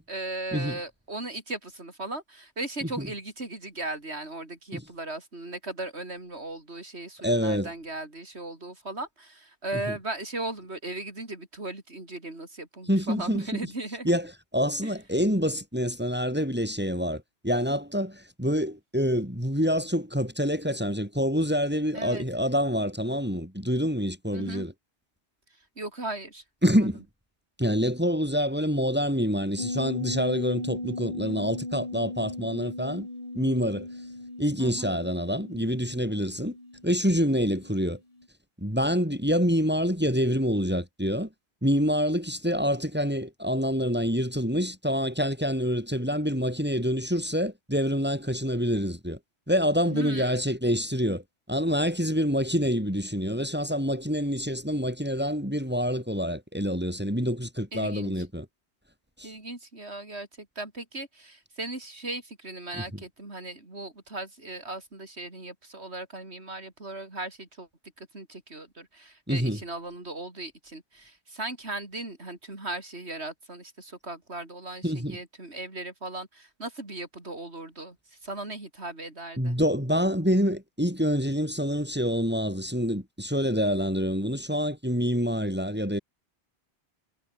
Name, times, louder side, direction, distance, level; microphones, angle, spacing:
voice 1, 0.0-14.2 14.8-14.9 21.9-22.3 24.3-24.7 25.8-26.8 34.6-34.9 49.9-50.4 57.7-58.2 59.2-67.7 68.0-79.6, right 2 dB, 70° right, 5.1 m, -37 dB
voice 2, 7.2-7.7 12.9-13.5 14.0-14.3 14.5-24.7 26.6-27.0 27.6-33.1 33.3-33.9 34.4-36.5 36.8-38.0 38.6-41.3 41.6-49.2 49.5-58.5 59.2-59.3 62.9-63.0 69.3-69.6 74.8-75.2 79.4-86.0, equal, 10° right, 6.6 m, -26 dB
sound 1, 29.6-37.9 38.2-38.3, left 2 dB, 30° left, 3.1 m, -37 dB
omnidirectional pair, 1.1 m